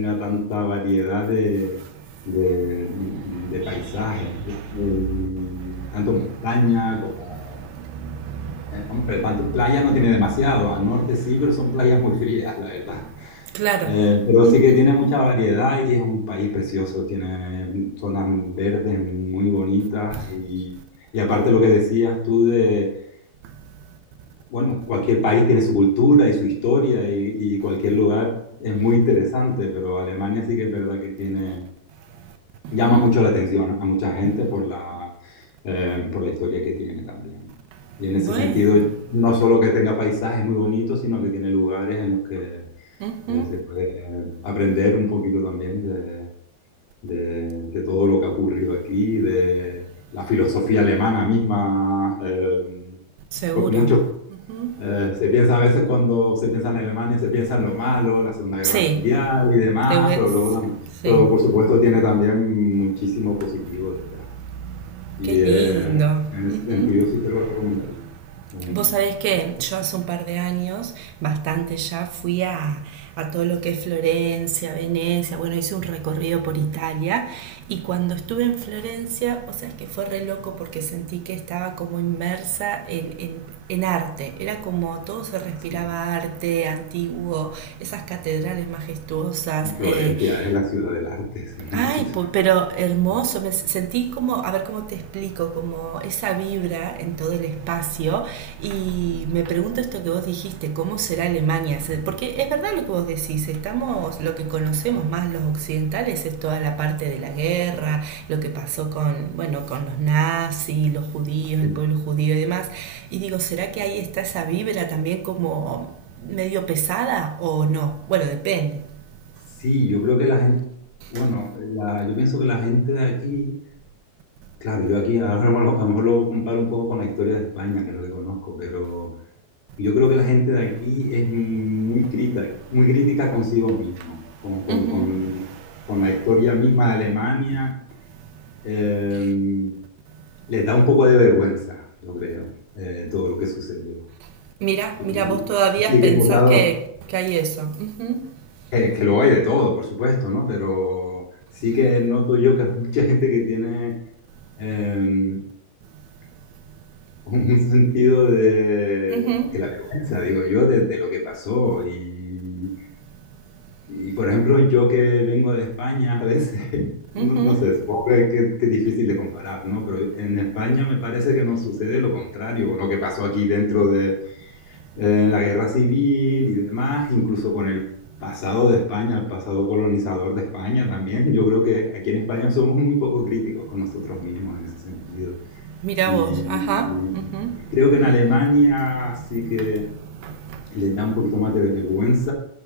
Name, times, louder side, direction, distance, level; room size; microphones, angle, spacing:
voice 1, 0.0-1.8 2.3-7.6 8.7-13.4 13.8-20.7 21.1-22.9 24.5-28.3 28.6-31.6 32.7-37.5 38.0-42.6 43.3-43.4 43.7-46.3 47.0-49.8 50.1-53.0 53.5-54.0 54.8-60.8 61.0-64.3 65.2-66.0 66.3-68.0 68.5-68.9 76.6-76.7 89.6-91.8 111.6-111.8 119.6-120.6 121.1-123.5 124.6-129.1 129.8-134.2 134.4-135.4 135.9-137.7 138.6-139.7 140.5-142.5 142.8-144.0 145.1-145.4 145.9-146.6 148.7-151.2 151.6-153.9 154.6-155.4 157.3-159.3 159.5-162.7 163.9-166.9 167.1-174.5 175.0-177.8 178.2-185.3 186.1-187.3 187.7-189.9 190.7-192.3, left 2 dB, 60° left, 4.6 m, -21 dB
voice 2, 3.6-4.6 6.1-6.2 6.5-6.6 7.3-8.9 9.1-10.1 10.7-11.1 13.5-14.0 14.4-14.8 20.1-20.2 32.8-33.1 34.2-34.4 38.2-38.8 43.0-43.5 53.3-54.0 54.5-54.7 58.6-59.1 59.9-60.4 61.0-61.4 61.6-61.8 65.2-67.1 67.4-67.6 68.7-72.8 73.2-83.4 83.7-90.5 91.7-115.9 116.2-118.8 121.1-121.2 134.7-135.3 144.6-146.8 147.1-148.3 159.1-159.6 167.2-167.7 185.8-187.6 187.9-188.1 189.4-189.7 190.2-190.6, right 9 dB, 75° right, 2.7 m, -25 dB
8.9 x 8.3 x 5.8 m
omnidirectional pair, 5.2 m